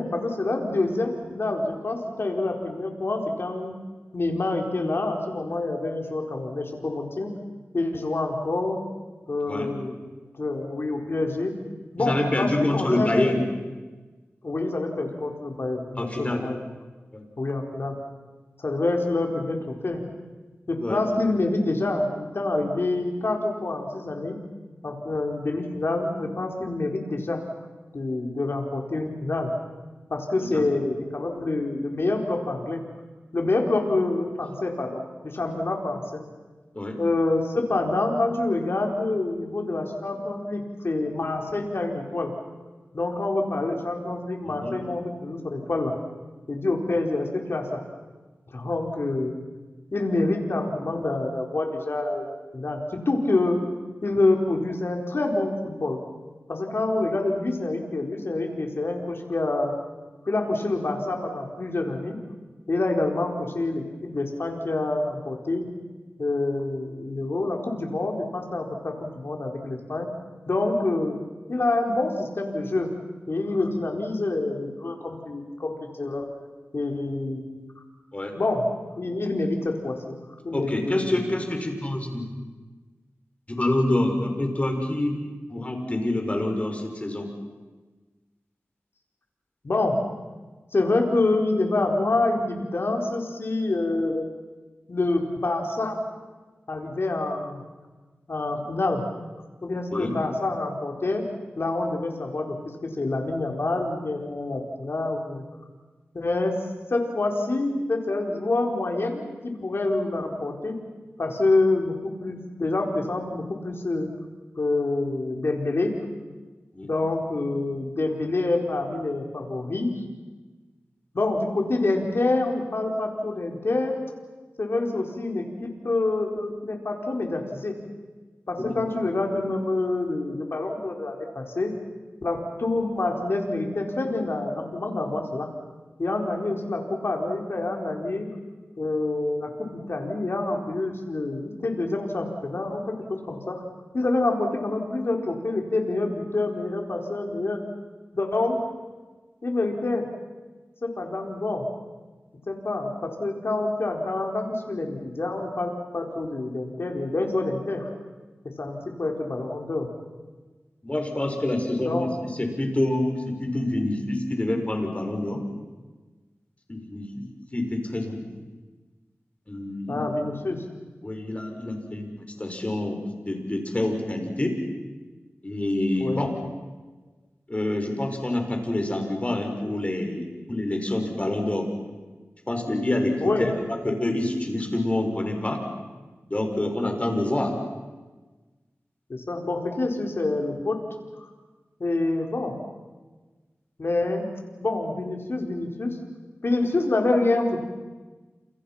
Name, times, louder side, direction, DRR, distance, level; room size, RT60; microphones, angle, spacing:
voice 1, 0.0-3.7 4.1-7.3 7.7-8.8 9.3-10.0 10.4-11.5 11.9-13.3 14.4-16.6 17.4-18.0 18.6-20.0 20.7-24.4 24.8-27.4 27.9-29.5 30.1-32.8 33.3-36.2 37.0-42.3 42.9-45.9 46.5-47.8 48.5-49.4 49.9-52.8 53.1-53.6 54.0-56.0 56.5-59.8 60.2-62.2 62.7-65.6 66.2-70.1 70.5-71.2 71.5-72.9 73.3-76.3 76.7-77.4 78.4-78.6 79.0-80.2 80.4-81.3 89.6-90.0 90.7-94.3 94.9-96.0 96.7-97.6 98.3-99.0 99.6-101.2 101.6-105.4 106.1-106.5 106.9-110.8 111.2-114.1 114.6-115.9 116.8-119.9 121.1-124.0 124.6-127.7 128.5-131.7 132.2-135.5 136.0-138.3 138.8-142.9 143.3-143.6 143.9-147.6 148.1-148.6 149.4-150.1 150.8-151.7 152.5-157.9 158.4-159.9 161.8-162.1 169.9-170.6 176.0-176.3 183.2-183.5 189.1-190.8 191.2-191.3 191.8-192.5 193.8-194.3 194.6-196.0 196.4-197.6, left 2 dB, 60° left, 1 dB, 4.6 m, -27 dB
voice 2, 12.0-13.4 16.0-16.4 17.1-17.2 20.8-21.0 30.5-30.6 36.7-37.0 44.5-44.8 78.1-78.4 80.5-82.4 83.5-85.2 85.5-87.3 99.9-100.1 116.7-116.9 128.6-128.8 160.8-165.4 166.7-167.1 167.5-168.2 169.5-170.1 171.0-172.1 172.4-174.5 175.4-176.3 177.5-181.7 182.5-183.5 183.8-185.6 186.3-187.5, left 1 dB, 30° left, 3 dB, 6.0 m, -27 dB
30.0 x 28.0 x 5.9 m, 1.3 s
wide cardioid pair, 60°, 4 cm